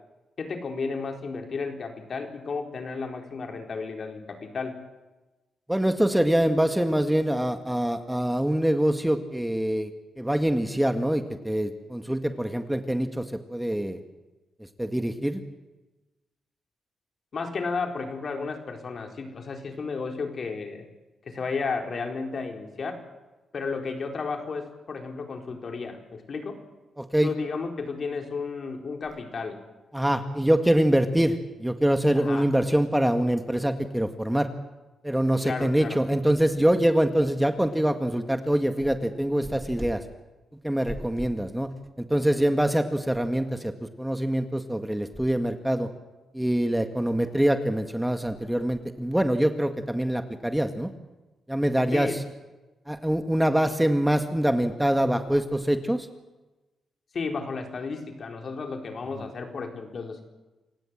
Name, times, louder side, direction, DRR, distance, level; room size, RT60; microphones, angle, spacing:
voice 1, 0.4-4.8 17.3-20.9 21.3-23.0 23.5-26.6 27.2-29.6 32.1-32.4 35.4-36.0 51.9-52.2 57.1-60.2, left 4 dB, 55° left, 3 dB, 4.3 m, -33 dB
voice 2, 5.7-9.9 10.2-14.0 14.8-15.4 27.0-27.3 29.9-34.5 35.0-40.0 40.6-41.7 42.0-43.7 44.0-45.9 46.3-50.9 51.5-52.2 52.9-56.1, right 1 dB, 5° right, 7 dB, 1.9 m, -24 dB
28.5 x 17.0 x 7.7 m, 1.1 s
cardioid pair, 65°, 0 cm